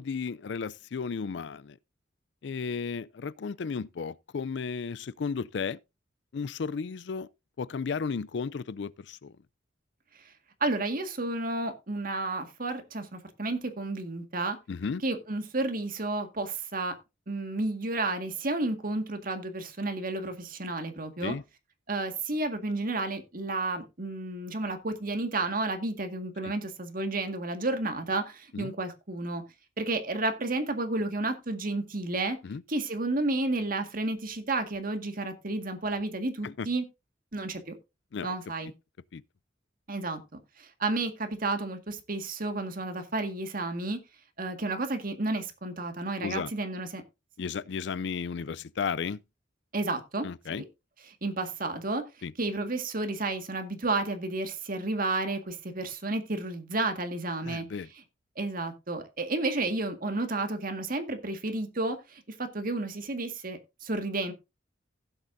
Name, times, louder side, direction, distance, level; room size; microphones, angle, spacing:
voice 1, 0.0-1.8 2.4-5.8 6.3-7.3 7.6-9.3 14.7-15.0 21.2-21.4 26.4-26.5 28.5-28.7 32.4-32.6 36.4-36.7 38.1-38.3 39.1-39.2 46.2-46.5 47.4-49.2 50.2-50.6 52.2-52.3 57.4-57.9, left 5 dB, 70° left, 0.4 m, -34 dB
voice 2, 10.6-14.6 15.0-16.9 17.3-21.4 21.9-29.4 29.8-32.4 32.7-36.9 37.3-37.8 38.2-38.7 39.9-44.0 44.4-47.0 49.7-50.3 50.6-50.7 51.1-52.0 52.4-57.7 58.4-64.3, right 2 dB, 50° right, 1.9 m, -31 dB
16.0 x 7.9 x 2.7 m
head